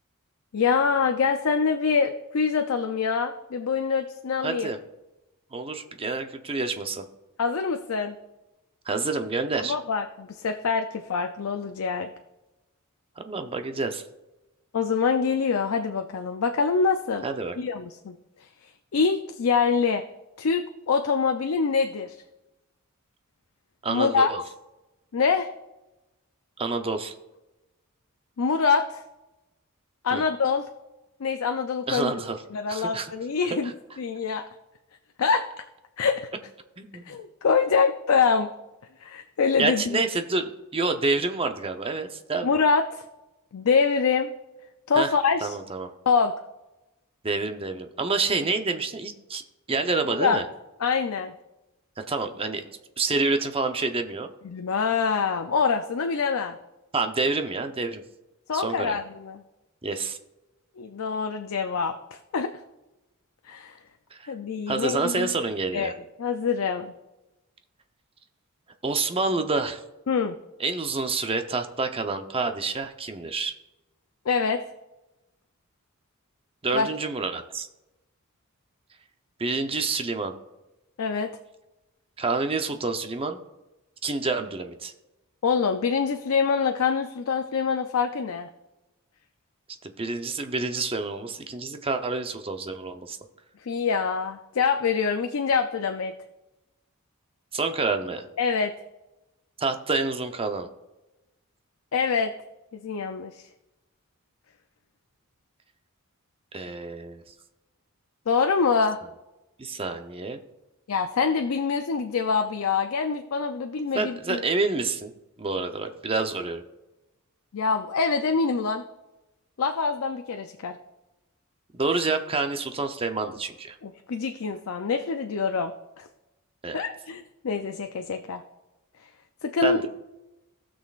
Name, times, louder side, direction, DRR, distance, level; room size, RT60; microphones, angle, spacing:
voice 1, 0.5-4.7 7.4-8.2 9.7-12.1 14.7-17.2 17.6-18.2 18.9-20.0 20.4-22.2 23.9-24.3 25.1-25.5 28.4-29.0 30.0-30.7 31.2-32.1 32.5-33.7 34.0-34.4 35.2-35.5 36.0-36.3 37.1-38.5 39.0-39.8 42.4-43.0 43.5-44.3 44.9-45.6 46.1-46.3 50.2-50.4 50.8-51.3 54.4-56.6 58.5-59.4 60.8-62.5 63.5-63.8 64.3-65.3 65.7-65.9 66.2-66.9 70.1-70.4 74.3-74.6 76.7-76.9 81.0-81.3 85.4-88.5 93.6-96.1 98.4-98.7 101.9-102.3 102.7-103.5 108.3-109.0 110.9-114.4 117.5-118.8 119.6-120.8 123.8-125.7 126.0-126.1 126.7-128.4 129.4-129.9, left 5 dB, 70° left, 6 dB, 0.5 m, -25 dB
voice 2, 4.4-4.8 5.5-7.0 8.9-9.7 13.2-14.0 17.2-17.6 23.8-24.4 26.6-27.1 30.1-30.2 31.9-32.4 32.7-33.1 33.5-33.6 36.8-37.2 39.6-42.5 45.0-45.1 45.4-45.9 47.2-49.4 49.7-50.4 52.0-52.7 53.0-54.3 56.9-58.0 58.5-59.0 59.8-60.2 64.1-64.3 64.7-65.9 68.8-69.8 70.6-73.5 76.6-77.7 79.4-80.3 82.2-83.4 84.0-84.9 89.8-93.2 97.5-98.3 99.6-100.7 106.5-107.2 109.6-110.4 113.9-115.1 115.4-116.6 121.7-123.8 126.6-126.8 129.6-129.8, right 3 dB, 25° right, 7 dB, 0.7 m, -28 dB
17.5 x 6.3 x 2.4 m, 1.0 s
head